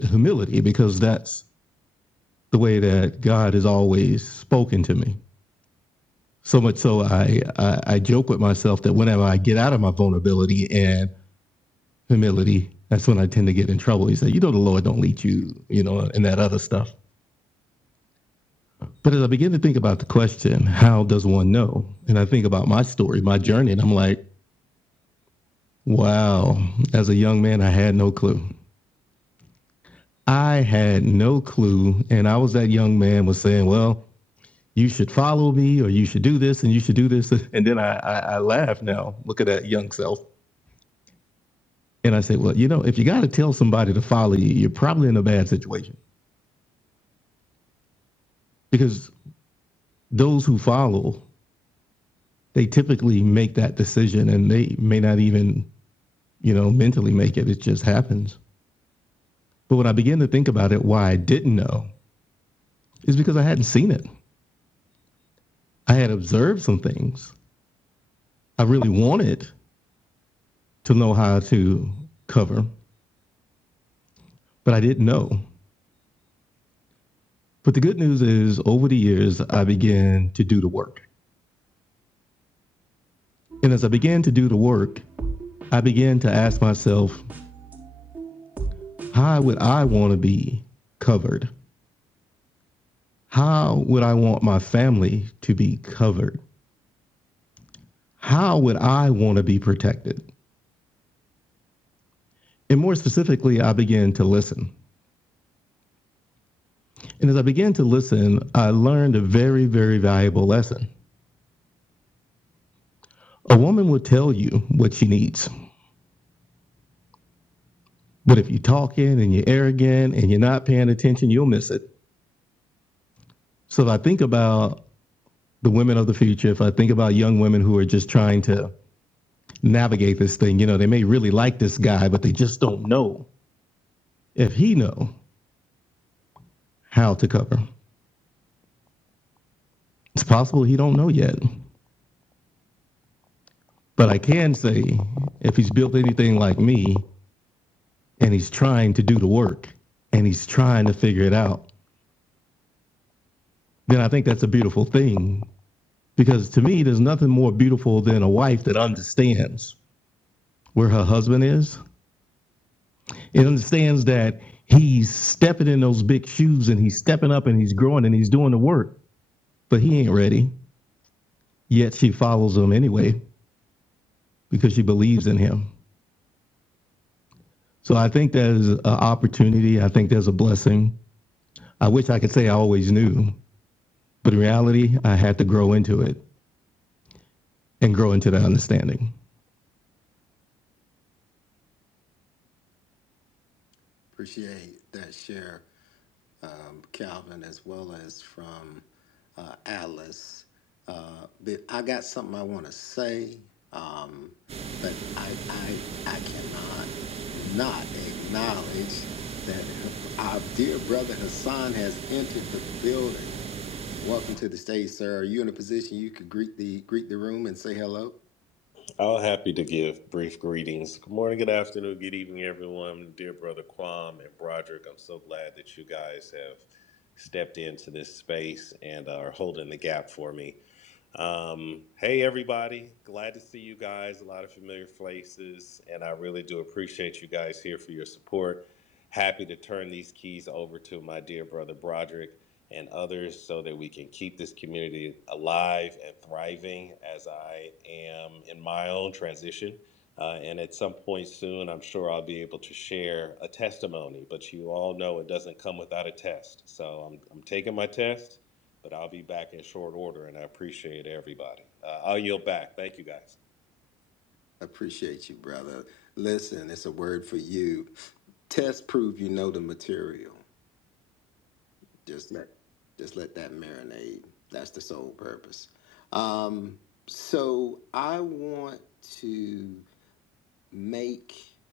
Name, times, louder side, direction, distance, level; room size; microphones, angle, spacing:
voice 1, 0.0-1.4 2.5-5.2 6.4-11.1 12.1-16.9 19.0-24.2 25.9-28.5 30.3-34.0 34.8-40.2 42.0-45.9 48.7-49.1 50.1-51.2 52.5-55.6 56.4-58.3 59.7-61.9 63.0-64.1 65.9-67.3 68.6-69.5 70.8-72.7 74.7-75.4 77.6-80.9 83.6-84.9 85.7-87.2 89.1-90.6 91.0-91.5 93.3-96.3 98.2-100.2 102.7-104.7 107.0-110.9 113.4-115.7 118.3-121.8 123.7-124.8 125.6-128.7 129.6-133.2 134.4-135.1 136.9-137.7 140.1-141.6 144.0-147.0 148.2-149.7 150.1-151.6 153.9-155.4 156.2-159.7 160.7-161.8 163.1-168.9 169.7-170.5 171.7-173.2 174.5-175.7 177.8-180.9 181.8-183.3 184.2-186.2 187.8-189.1, left 2 dB, 10° left, 0.5 m, -18 dB
sound 1, 83.5-90.0, right 3 dB, 10° right, 6.0 m, -34 dB
voice 2, 194.2-195.6 196.4-198.8 199.4-200.4 200.9-203.4 203.7-204.3 204.8-206.9 207.3-213.5 214.0-218.1 264.6-268.1 268.5-270.4 272.1-272.5 273.0-274.2 274.5-276.8 277.1-279.8 280.7-281.5, left 17 dB, 75° left, 0.5 m, -32 dB
sound 2, 204.5-214.4, right 5 dB, 40° right, 5.2 m, -36 dB
voice 3, 218.7-226.6 227.2-238.6 239.1-242.3 242.7-249.7 250.2-258.3 258.8-261.6 261.8-263.2, left 9 dB, 50° left, 1.0 m, -33 dB
12.5 x 10.5 x 5.1 m
hypercardioid pair, 60°, 15 cm